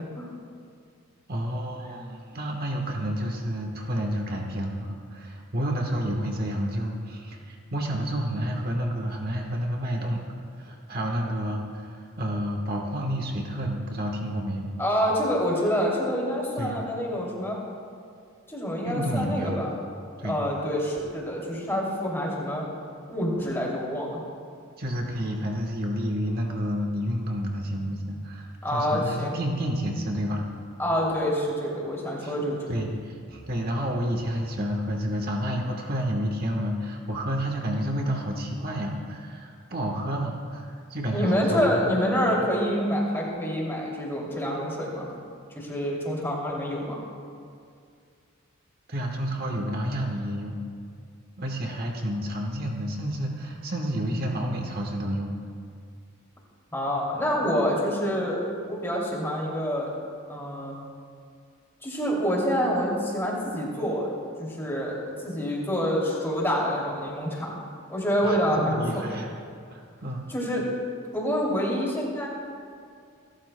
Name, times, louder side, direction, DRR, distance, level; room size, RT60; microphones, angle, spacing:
voice 1, 1.3-10.2 10.6-14.7 16.6-16.8 18.8-19.6 20.2-20.4 24.8-30.5 32.2-32.3 32.7-42.0 48.9-50.6 51.4-55.3 68.2-69.3 69.7-70.2, equal, 45° right, 0 dB, 1.3 m, -30 dB
voice 2, 14.8-17.6 18.5-19.7 20.2-22.7 23.1-24.2 28.6-29.3 30.8-32.7 41.1-45.1 45.5-47.0 56.7-59.9 60.3-60.8 61.8-64.1 64.4-64.9 65.2-67.5 67.9-69.1 70.3-70.7 71.1-72.3, equal, 10° left, -4 dB, 2.6 m, -27 dB
27.0 x 13.0 x 2.2 m, 2.3 s
head